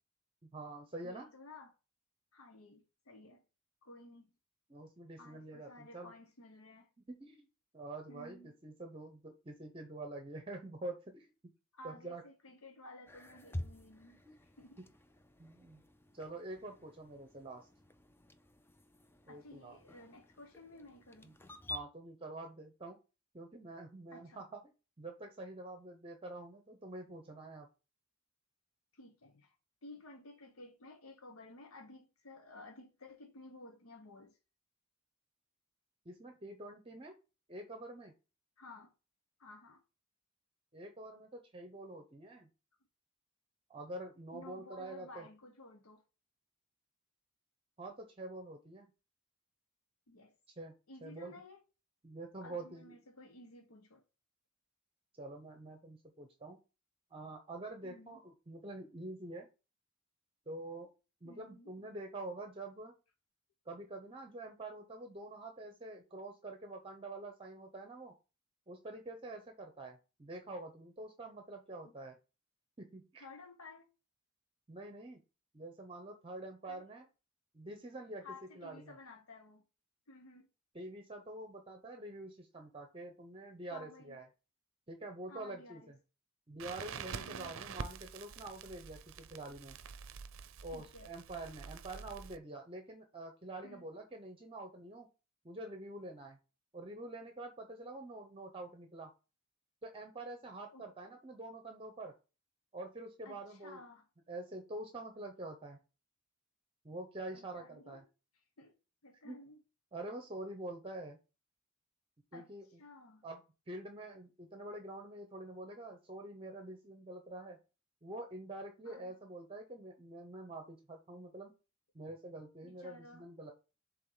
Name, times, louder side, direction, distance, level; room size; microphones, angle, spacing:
voice 1, 0.5-1.3 4.7-6.1 7.1-7.5 7.7-11.3 11.8-12.2 14.2-14.4 15.4-15.8 16.1-17.7 19.3-19.8 21.2-21.3 21.7-23.0 23.3-27.7 36.1-37.1 37.5-38.1 40.7-42.5 43.7-45.3 47.8-48.9 50.6-50.7 51.0-51.3 52.0-52.9 55.2-56.6 57.1-59.5 60.5-60.9 61.2-62.9 63.7-68.1 68.7-72.2 72.8-73.2 74.7-75.2 75.5-77.0 77.5-78.2 78.6-79.0 80.7-84.3 84.9-86.0 86.5-89.8 90.6-95.1 95.4-96.4 96.7-99.1 99.8-102.1 102.7-103.8 104.3-105.8 106.8-108.0 109.2-109.4 109.9-111.2 112.3-112.6 113.2-113.4 113.7-117.6 118.0-121.5 121.9-123.5, right 2 dB, 25° right, 0.8 m, -46 dB
voice 2, 1.0-1.7 2.3-3.4 3.8-4.3 5.2-6.9 8.1-8.5 11.7-14.2 14.6-14.8 19.3-21.3 24.1-24.4 28.9-29.6 29.8-34.4 38.6-38.9 39.4-39.8 44.3-46.0 50.1-50.3 50.9-51.6 52.4-54.0 57.8-58.2 61.2-61.7 71.8-71.9 73.2-73.9 76.7-76.9 78.2-79.6 80.1-80.5 83.7-84.2 85.3-85.9 87.1-87.5 90.7-91.1 93.6-93.8 100.7-100.9 103.2-104.0 107.3-108.1 108.6-108.8 109.0-109.6 112.3-112.5 112.8-113.2 118.8-119.1 122.6-123.3, left 2 dB, 85° left, 0.9 m, -54 dB
sound 1, 13.1-21.8, left 1 dB, 10° left, 0.4 m, -49 dB
Crackle, 86.6-92.4, right 6 dB, 65° right, 0.5 m, -47 dB
7.5 x 3.5 x 3.9 m
head